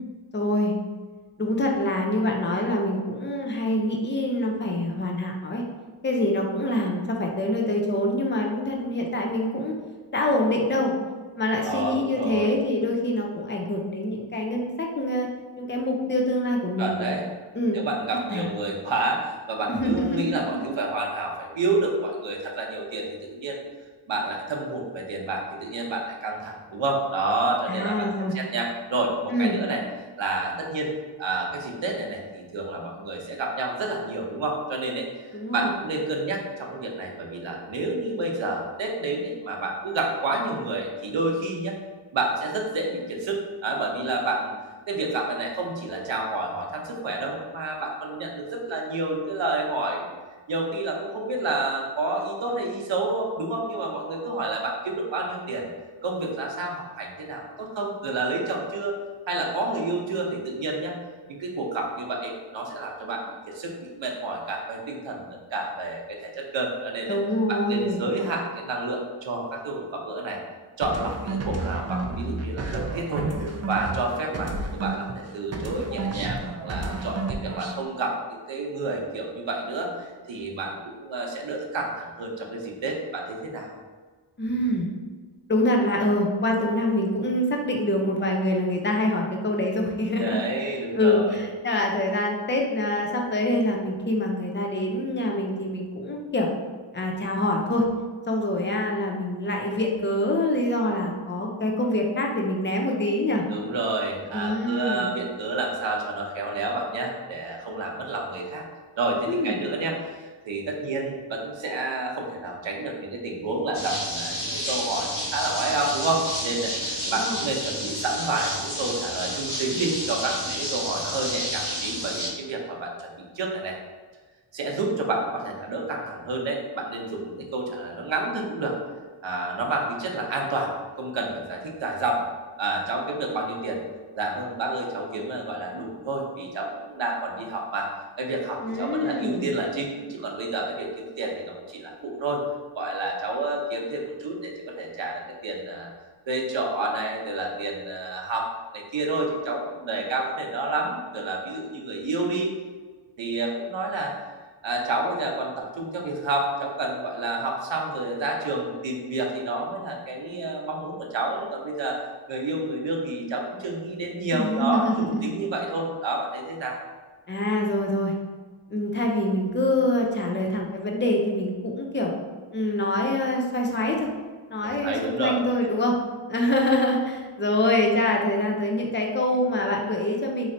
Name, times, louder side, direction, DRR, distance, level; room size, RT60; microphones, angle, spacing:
voice 1, 0.3-0.7 1.4-5.6 6.0-9.7 10.1-10.9 11.4-15.3 15.6-17.0 17.5-17.8 18.3-18.5 19.7-20.7 27.7-28.3 29.3-29.6 35.3-35.7 67.1-68.0 84.4-84.9 85.5-96.5 96.9-97.9 98.3-103.4 104.3-105.2 109.3-109.6 117.0-117.4 138.6-139.5 164.3-165.4 167.3-168.1 168.7-172.1 172.5-174.1 174.5-176.0 176.3-180.5, left 1 dB, 25° left, 1 dB, 0.5 m, -25 dB
voice 2, 11.6-12.5 16.8-17.2 17.7-23.6 24.1-29.8 30.2-30.9 31.2-35.1 35.5-41.8 42.1-44.5 44.9-50.1 50.5-55.7 56.0-59.0 59.3-61.0 61.3-67.2 67.5-70.4 70.8-73.2 73.7-83.7 90.2-91.4 103.5-108.6 109.0-123.8 124.5-128.8 129.2-132.2 132.6-133.8 134.2-137.9 138.2-142.4 142.7-145.9 146.3-152.5 153.2-154.2 154.6-162.0 162.3-166.8 174.6-175.4, right 2 dB, 65° right, 0 dB, 0.7 m, -29 dB
sound 1, 70.8-75.2 75.5-77.9, right 3 dB, 35° right, 0.4 m, -31 dB
sound 2, 113.7-122.3, equal, 55° left, 1.3 m, -31 dB
3.1 x 2.7 x 2.6 m, 1.4 s
cardioid pair, 50°, 48 cm